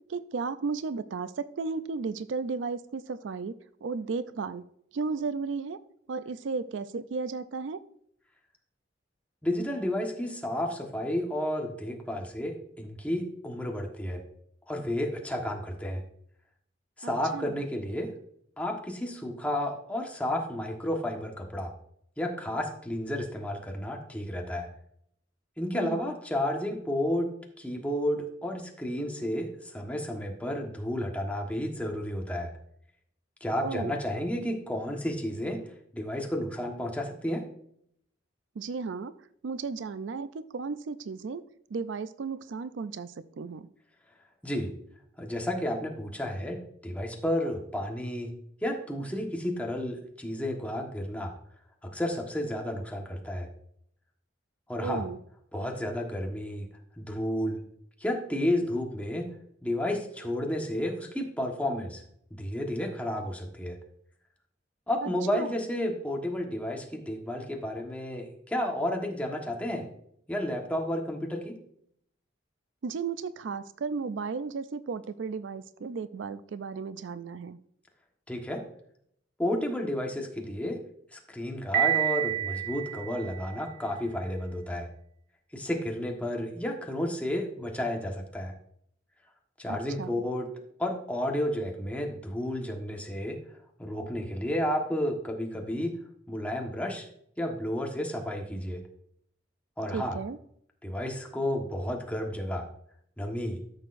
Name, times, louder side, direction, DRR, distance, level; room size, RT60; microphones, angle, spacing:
voice 1, 0.1-3.5 3.8-4.6 4.9-5.8 6.1-7.8 17.0-17.6 25.7-26.1 33.6-34.0 38.6-39.1 39.4-41.4 41.7-43.7 54.8-55.2 65.0-65.5 72.8-77.6 89.7-90.2 99.9-100.4, right 4 dB, 75° right, 13 dB, 0.4 m, -34 dB
voice 2, 9.4-14.2 14.7-16.0 17.0-18.1 18.6-21.7 22.2-24.7 25.6-27.3 27.6-32.5 33.4-35.6 35.9-37.4 44.4-44.7 45.2-48.3 48.6-51.3 51.8-53.5 54.7-55.0 55.5-56.7 57.0-57.6 58.0-59.3 59.6-62.0 62.3-63.8 64.9-69.9 70.3-71.6 78.3-78.6 79.4-80.8 81.1-84.9 85.5-88.5 89.6-90.5 90.8-93.4 93.8-95.9 96.3-97.1 97.4-98.8 99.8-100.2 100.8-102.7 103.2-103.6, left 1 dB, 10° left, 2 dB, 1.3 m, -31 dB
Piano, 81.7-83.7, right 11 dB, 55° right, 0.9 m, -29 dB
13.5 x 6.4 x 2.6 m, 0.70 s
head